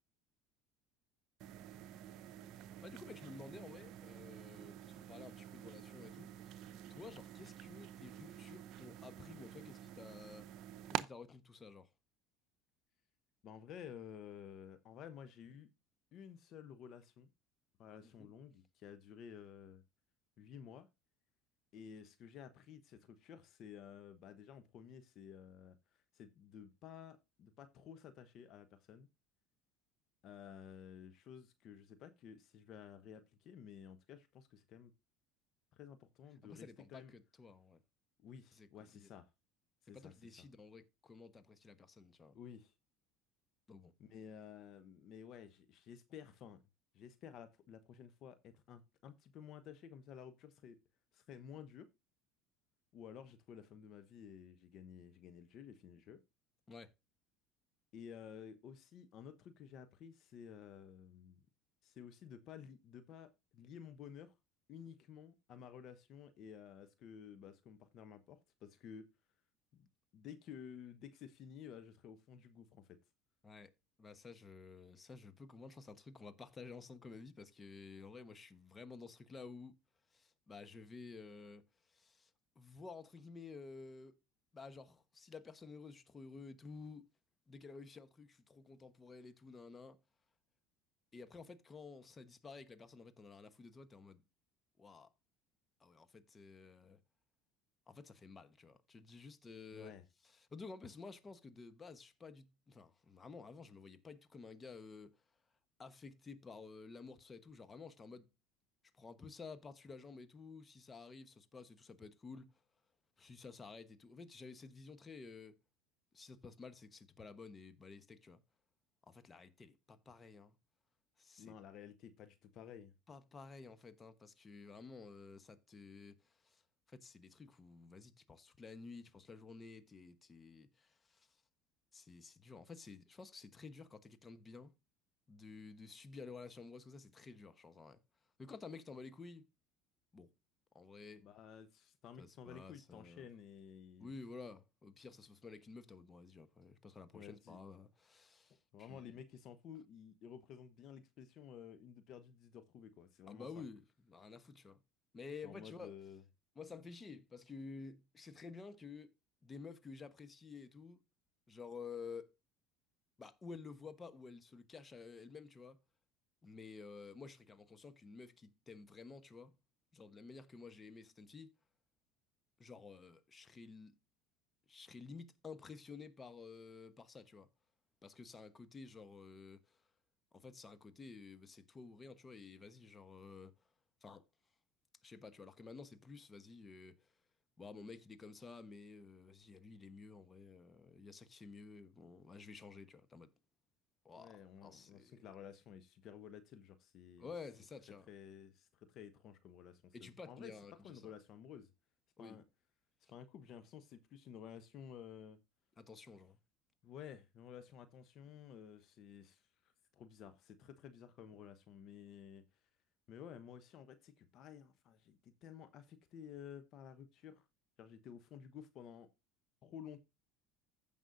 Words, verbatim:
Bah du coup mec je me demandais en vrai, euh, parce qu'on parlait un petit peu de relations et tout. Toi genre qu'est-ce que tes ruptures t'ont appris ou toi qu'est-ce qui t'a qu'est-ce qui t'a retenu de tout ça genre? Bah en vrai, euh, en vrai, moi j'ai eu une seule relation, relation Mhm. longue, qui a duré euh, huit mois. Et ce que j'ai appris de cette rupture, c'est euh, bah déjà en premier, c'est euh, c'est de pas de pas trop s'attacher à la personne. Euh, chose que je sais pas que si je vais réappliquer, mais en tout cas, je pense que c'est quand même très important de Après ça rester dépend quand pas même. que de toi en vrai. Oui, Ça, c'est ouais, c'est compliqué. ça, C'est c'est pas toi ça, qui c'est ça. décides en vrai comment t'apprécies la personne, tu vois. Oui. Donc bon. Mais, euh, mais ouais, j- j'espère, enfin, j'espère à la, pro- la prochaine fois être un, un petit peu moins attaché, comme ça la rupture serait, serait moins dure. Ou alors j'ai trouvé la femme de ma vie et j'ai gagné, j'ai gagné le jeu, j'ai fini le jeu. Ouais. Et euh, aussi, un autre truc que j'ai appris, c'est euh, c'est aussi de pas li- de pas lier mon bonheur uniquement à ma relation et à ce que, bah, ce que mon partenaire m'apporte. Parce que dès que, dès que c'est fini, bah, je serai au fond du gouffre en fait. Ouais, bah ça je ça je peux comprendre, je pense que c'est un truc qu'on va partager ensemble comme avis parce que en vrai moi je suis vraiment dans ce truc là où bah je vais euh, voir entre guillemets euh, bah genre si la personne est heureuse je suis trop heureux et tout, dès qu'elle réussit un truc je suis trop content pour elle et tout nan nan. Et après en fait quand ça disparaît et que la personne en fait t'en as rien à foutre de toi t'es en mode waouh, ah ouais en fait euh, en fait ça fait mal tu vois, tu te dis juste euh, Ouais, surtout qu'en plus moi je pense que de base je suis pas du enfin vraiment avant je me voyais pas du tout comme un gars euh, affecté par euh, l'amour, tout ça et tout. Genre vraiment, j'étais en mode, je prends un peu ça par-dessus la jambe et tout. Si ça arrive, ça se passe et tout, ça peut être cool. Si ça s'arrête et tout. En fait, j'avais cette vision très. euh, si ça se passe mal, c'est que c'était pas la bonne et bah les steaks, tu vois. En fait, la réalité, elle est pas pareille, hein. non, C'est la réalité est pas du tout pareille. pas pareil, en fait, hein. Parce que vraiment, euh, ça te. En fait, c'est des trucs où, vas-y, tu penses toute la nuit, tu penses la journée, t'es. t'es- C'est c'est dur. En fait, c'est, je pense que c'est très dur quand t'es quelqu'un de bien de, de subir les relations amoureuses comme ça. C'est très dur, je pense, en vrai. Mais quand t'as un mec qui t'en bat les couilles, bon, en vrai, Bah, si t'as un mec ça qui se s'en bat les couilles, passe. euh, t'enchaînes et... Oui, voilà. Au pire, ça se passe mal avec une meuf, t'as en mode, bon, vas-y, après, je passerai à la prochaine, Ouais, c'est pas c'est- grave. Vraiment, les Puis. mecs qui s'en foutent, ils, ils représentent bien l'expression euh, une de perdue, dix de retrouvée, quoi. C'est Ah vraiment bah ça. oui, bah, rien à foutre, tu vois. Mais C'est en ouais, tu mode... vois, euh, moi, ça me fait chier parce que je sais très bien que des meufs que j'apprécie et tout, genre, euh, bah, ou elles le voient pas, ou elles se le cachent à elles-mêmes, tu vois. Mais euh, moi, je serais clairement conscient qu'une meuf qui t'aime vraiment, tu vois, genre de la manière que moi j'ai aimé certaines filles, genre, euh, je serais, l- je serais limite impressionné par, euh, par ça, tu vois. Parce que c'est un côté, genre, euh, en fait, c'est un côté, euh, c'est toi ou rien, tu vois, et vas-y, genre, euh, enfin, je sais pas, tu vois. Alors que maintenant, c'est plus, vas-y, euh, bon, mon mec, il est comme ça, mais euh, vas-y, à lui, il est mieux, en vrai, euh, il y a ça qui fait mieux, bon, bah, je vais changer, tu vois. T'es en mode, Ouais, waouh, on, ah, on a l'impression que la c'est. relation est super volatile. Genre, c'est Ouais, c'est c'est ça, tu très, vois. très, c'est très, très étrange comme relation. Et C'est- tu peux pas En vrai, tenir, c'est euh, pas trop dire une ça. relation amoureuse. C'est pas Oui, un, c'est pas un couple. J'ai l'impression que c'est plus une relation... euh, attention, genre. Ouais, une relation attention. euh, c'est c'est trop bizarre. C'est très, très bizarre comme relation. Mais... Mais ouais, moi aussi, en vrai, tu sais que pareil, hein, enfin, j'ai été tellement affecté euh, par la rupture. Genre, j'étais au fond du gouffre pendant trop long,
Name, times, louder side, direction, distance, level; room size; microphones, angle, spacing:
sound 1, 1.4-11.0, right 11 dB, 60° right, 0.7 m, -48 dB
voice 1, 2.8-10.5 10.9-11.9 18.0-18.3 36.4-37.8 38.5-39.1 39.9-42.4 43.7-43.9 56.7-56.9 73.4-73.7 74.0-79.8 80.1-82.3 82.6-84.2 84.5-87.0 87.5-90.0 91.1-94.2 94.8-95.1 95.8-97.0 97.9-99.9 100.3-105.2 105.8-108.3 108.9-112.5 113.2-115.6 116.1-118.4 119.1-120.6 121.2-121.5 123.1-126.6 126.9-131.4 131.9-134.7 135.3-138.0 138.4-139.4 140.1-140.3 140.7-141.3 142.2-143.3 144.0-149.2 153.3-153.8 154.1-154.8 155.1-156.0 156.5-159.1 159.4-161.0 161.5-162.3 163.2-165.8 166.4-169.5 169.9-171.5 172.6-173.9 174.7-177.5 178.0-179.8 180.3-183.5 184.0-184.2 185.0-187.1 187.6-193.3 194.0-195.3 197.2-198.1 199.9-201.1 202.2-202.4 203.0-203.1 205.8-206.4, left 4 dB, 25° left, 1.1 m, -53 dB
voice 2, 13.4-15.7 16.1-17.3 17.8-19.8 20.4-20.9 21.7-29.1 30.2-34.9 35.7-37.1 38.2-39.3 39.9-40.1 40.4-40.5 42.3-42.7 44.0-46.6 46.9-50.8 51.1-51.9 52.9-56.2 57.9-61.4 61.8-64.3 64.7-69.1 69.7-69.9 70.1-73.0 99.7-100.0 121.4-122.9 141.2-144.1 147.1-147.6 148.7-153.6 155.4-156.2 194.1-197.3 198.1-200.5 200.8-201.7 202.2-202.4 203.1-205.4 206.8-209.4 209.9-212.4 213.1-217.4 217.8-219.1 219.6-220.0, left 8 dB, 55° left, 0.9 m, -53 dB
15.5 x 5.4 x 2.6 m
hypercardioid pair, 80°, 0 cm